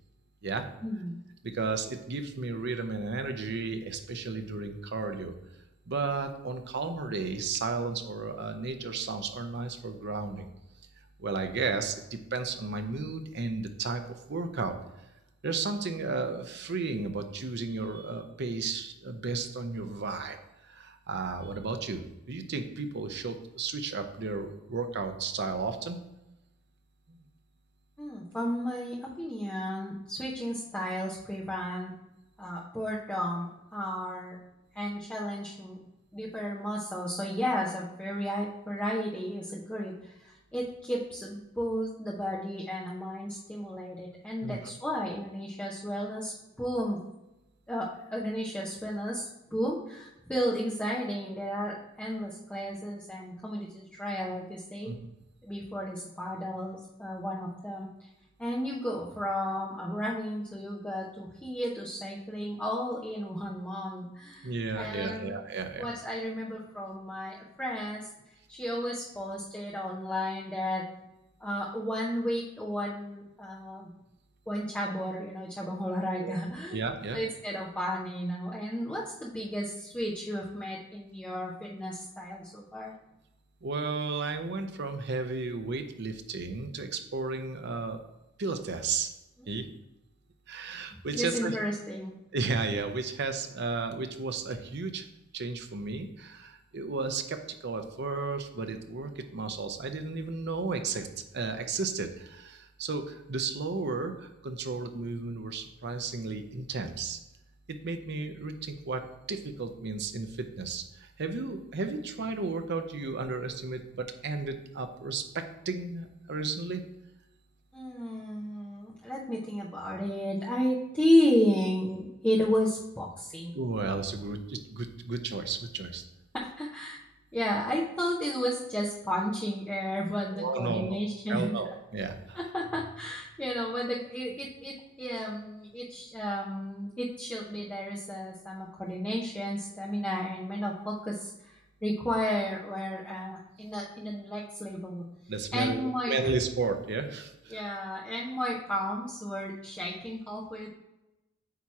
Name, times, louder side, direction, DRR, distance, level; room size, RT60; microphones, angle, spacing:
voice 1, 0.8-1.1 28.0-31.9 32.4-34.4 34.7-35.8 36.1-46.3 46.6-47.0 47.7-54.9 55.4-57.9 58.4-65.4 65.8-68.1 68.5-70.8 71.4-73.9 74.5-76.8 77.1-82.9 89.4-89.5 90.9-92.1 117.7-123.5 126.3-127.0 127.3-131.6 132.3-145.0 145.5-146.3 147.5-150.7, equal, 5° left, -6 dB, 0.7 m, -33 dB
voice 2, 1.4-5.3 5.9-10.5 11.2-14.7 15.4-20.4 20.7-26.0 27.1-27.2 44.4-44.6 54.8-55.0 64.4-65.9 76.2-76.3 76.7-77.2 83.6-88.0 88.4-89.1 89.5-89.7 90.5-91.6 92.3-95.1 95.3-101.1 101.3-107.2 107.7-116.9 123.5-126.0 130.3-131.0 131.3-132.4 145.3-147.7, right 4 dB, 55° right, 7 dB, 0.7 m, -33 dB
8.5 x 2.9 x 4.7 m, 0.93 s
head